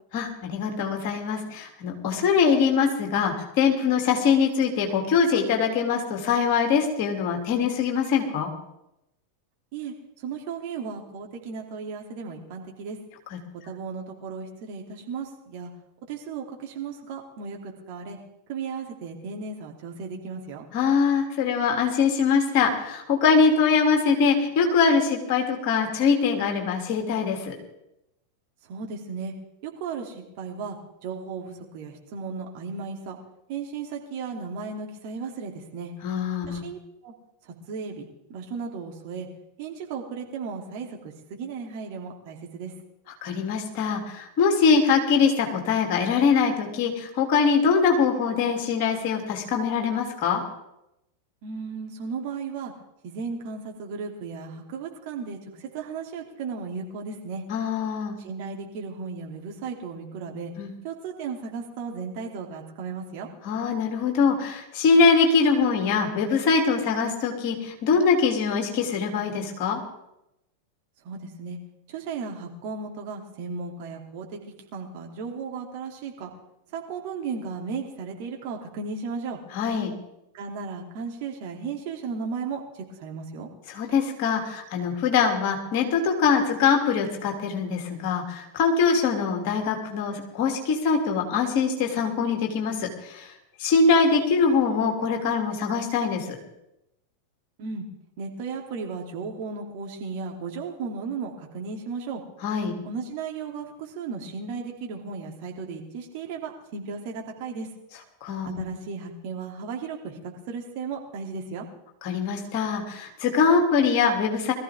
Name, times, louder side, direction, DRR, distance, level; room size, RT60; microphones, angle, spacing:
voice 1, 0.1-8.5 13.3-13.4 20.7-27.5 36.0-36.6 43.2-50.4 57.5-58.2 60.6-60.7 63.4-69.8 79.5-79.9 83.7-93.3 93.6-96.4 102.4-102.7 108.2-108.6 112.0-114.5, left 5 dB, 45° left, 2 dB, 2.8 m, -23 dB
voice 2, 9.7-13.0 13.6-15.7 16.1-18.2 18.5-20.7 28.7-29.3 29.6-30.8 31.0-33.2 33.5-35.9 36.5-37.1 37.4-39.3 39.6-42.7 51.4-52.7 53.0-57.4 58.2-60.5 60.8-63.3 71.0-71.6 71.9-74.4 74.7-76.3 76.7-79.4 80.3-83.5 97.6-97.9 98.2-102.2 102.8-107.7 108.4-110.2 110.5-111.7, right 5 dB, 50° right, 1 dB, 2.8 m, -35 dB
21.5 x 14.0 x 3.7 m, 0.88 s
figure-of-eight pair, 90°, 0 cm